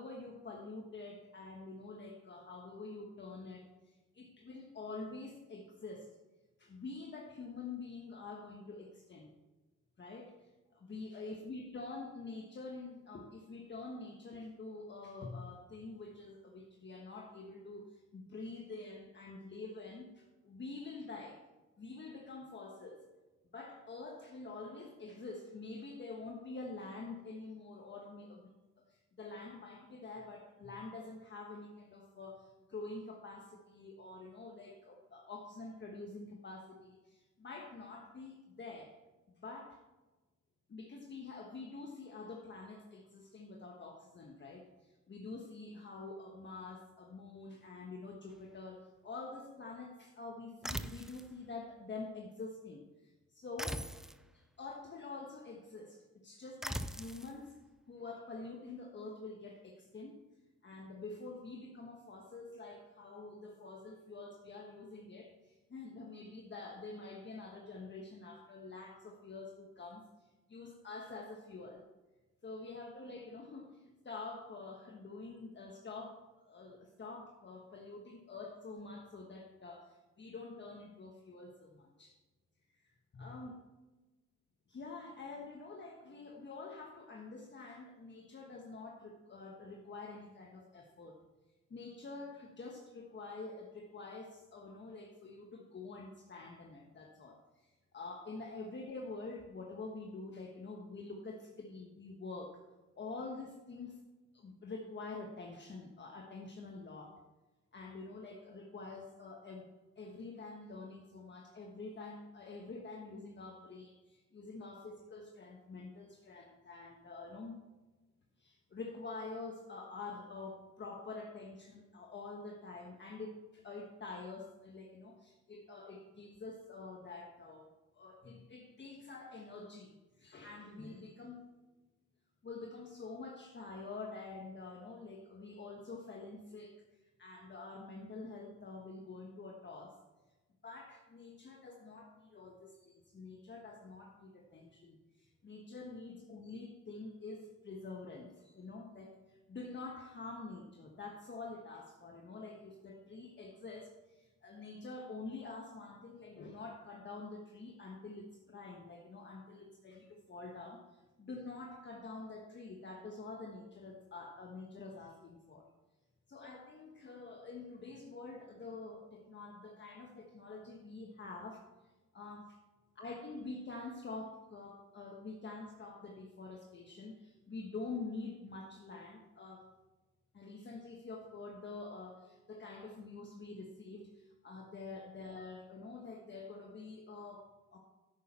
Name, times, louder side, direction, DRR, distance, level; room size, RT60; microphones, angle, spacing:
voice 1, 0.0-3.7 4.1-6.1 6.6-9.3 10.0-10.4 10.7-21.4 21.8-23.1 23.5-39.0 39.4-39.8 40.7-44.7 45.1-54.0 54.3-57.6 57.9-60.2 60.6-70.0 70.5-71.8 72.4-82.2 82.8-83.5 84.7-91.2 91.7-102.6 103.0-104.0 104.3-107.2 107.7-109.7 110.0-117.6 118.4-131.5 132.4-136.8 137.2-140.0 140.6-165.7 166.3-171.6 172.1-172.6 172.9-179.7 180.3-187.8, left 3 dB, 35° left, 1 dB, 1.3 m, -47 dB
sound 1, 50.6-51.3 53.6-54.2 56.6-57.3, equal, ahead, 0.5 m, -40 dB
10.5 x 8.4 x 4.3 m, 1.1 s
cardioid pair, 90°, 30 cm